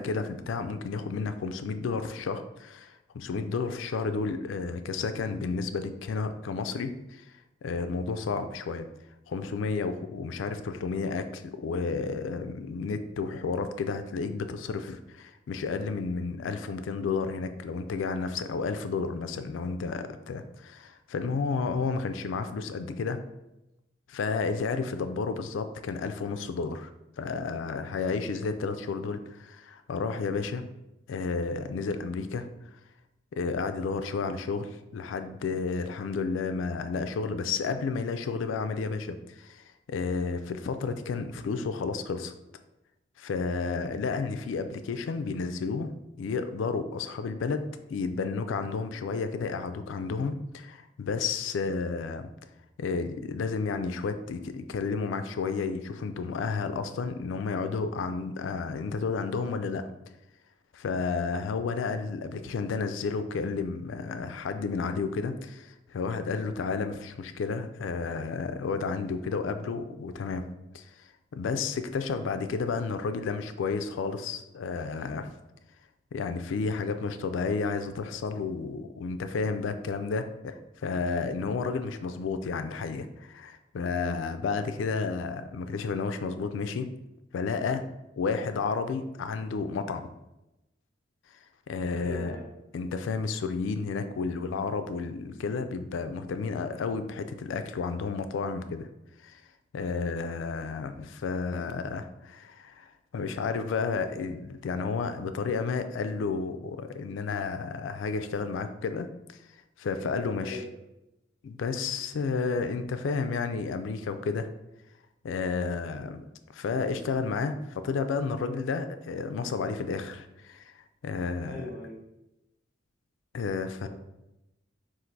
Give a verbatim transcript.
كده في البتاع ممكن ياخد منك خمسمية دولار في الشهر. خمسمية دولار في الشهر دول آه، كسكن بالنسبة لك هنا كمصري، آه، الموضوع صعب شوية. خمسمية ومش عارف تلتمية أكل ونت وحوارات كده، هتلاقيك بتصرف مش أقل من من ألف ومتين دولار هناك لو أنت جاي على نفسك، أو ألف دولار مثلا لو أنت بتاع. فالمهم هو هو ما كانش معاه فلوس قد كده، فاللي عرف يدبره بالظبط كان ألف ونص دولار. فهيعيش ازاي التلات شهور دول؟ راح يا باشا، آه، نزل أمريكا، آه، قعد يدور شوية على شغل لحد آه، الحمد لله ما لقى شغل. بس قبل ما يلاقي شغل بقى عمل ايه يا باشا؟ آه، في الفترة دي كان فلوسه خلاص خلصت، فلقى ان في ابلكيشن بينزلوه يقدروا اصحاب البلد يتبنوك عندهم شوية كده، يقعدوك عندهم. بس آه، آه، لازم يعني شوية يكلموا معاك شوية، يشوفوا انتوا مؤهل اصلا ان هم يقعدوا عن آه، انت تقعد عندهم ولا لا. فهو لقى الابلكيشن ده، نزله وكلم آه، حد من عليه وكده. فواحد قال له تعالى مفيش مشكلة، آه، اقعد عندي وكده، وقابله وتمام. بس اكتشف بعد كده بقى ان الراجل ده مش كويس خالص، آه، يعني في حاجات مش طبيعية عايزة تحصل و... وانت فاهم بقى الكلام ده. فان هو راجل مش مظبوط يعني الحقيقة. فبعد كده لما اكتشف ان هو مش مظبوط مشي، فلقى واحد عربي عنده مطعم. آه، انت فاهم السوريين هناك وال- والعرب والكده بيبقى مهتمين قوي بحتة الاكل، وعندهم مطاعم كده. آه، ف مش عارف بقى، يعني هو بطريقة ما قال له إن أنا هاجي أشتغل معاك كده. ف- فقال له ماشي. بس آه، أنت فاهم يعني أمريكا وكده. آه، فاشتغل معاه، فطلع بقى إن الراجل ده آه، نصب عليه في الآخر. آه، آه، ف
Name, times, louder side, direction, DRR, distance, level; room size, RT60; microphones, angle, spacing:
voice 1, 0.0-7.2 7.6-8.9 9.3-23.2 24.1-26.9 27.2-30.6 31.1-32.5 33.3-39.6 39.9-42.3 43.2-45.9 46.2-47.6 47.9-52.2 52.8-59.9 60.7-71.1 71.3-75.3 76.1-86.9 87.3-87.8 88.2-90.1 91.7-92.4 92.7-98.9 99.2-99.4 99.7-102.9 103.1-109.1 109.8-110.6 111.4-114.5 115.2-116.2 116.5-121.6 123.3-123.9, left 4 dB, 75° left, 9 dB, 0.3 m, -31 dB
voice 2, 91.9-92.5 110.4-110.7 121.4-122.0 123.8-123.9, left 1 dB, 55° right, -3 dB, 1.4 m, -40 dB
3.9 x 2.5 x 4.5 m, 0.94 s
head